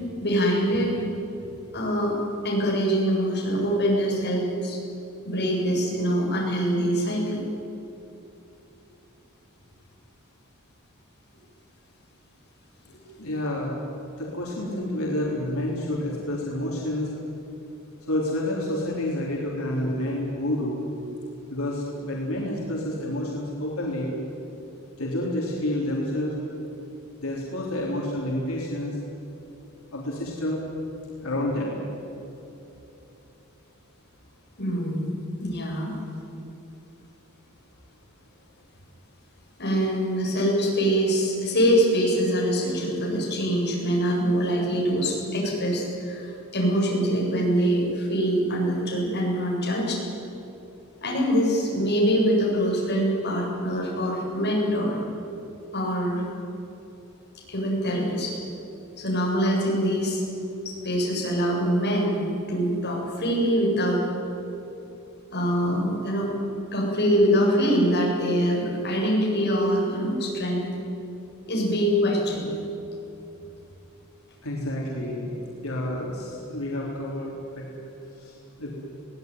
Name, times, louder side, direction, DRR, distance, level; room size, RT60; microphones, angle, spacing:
voice 1, 0.2-0.9 1.4-2.2 2.4-4.8 5.2-7.4 34.6-35.1 35.4-35.9 39.6-50.0 51.0-55.0 55.7-56.2 57.5-58.4 59.0-60.2 60.6-64.0 65.3-66.3 66.7-70.7 71.5-72.5, equal, 55° left, -3 dB, 7.8 m, -24 dB
voice 2, 12.9-13.8 14.2-17.1 18.1-20.8 21.5-24.1 25.0-26.4 27.2-29.0 29.9-30.6 31.2-31.8 74.4-75.3 75.6-77.7 78.2-78.8, left 1 dB, 90° left, -3 dB, 4.1 m, -29 dB
22.5 x 17.5 x 9.6 m, 3.0 s
head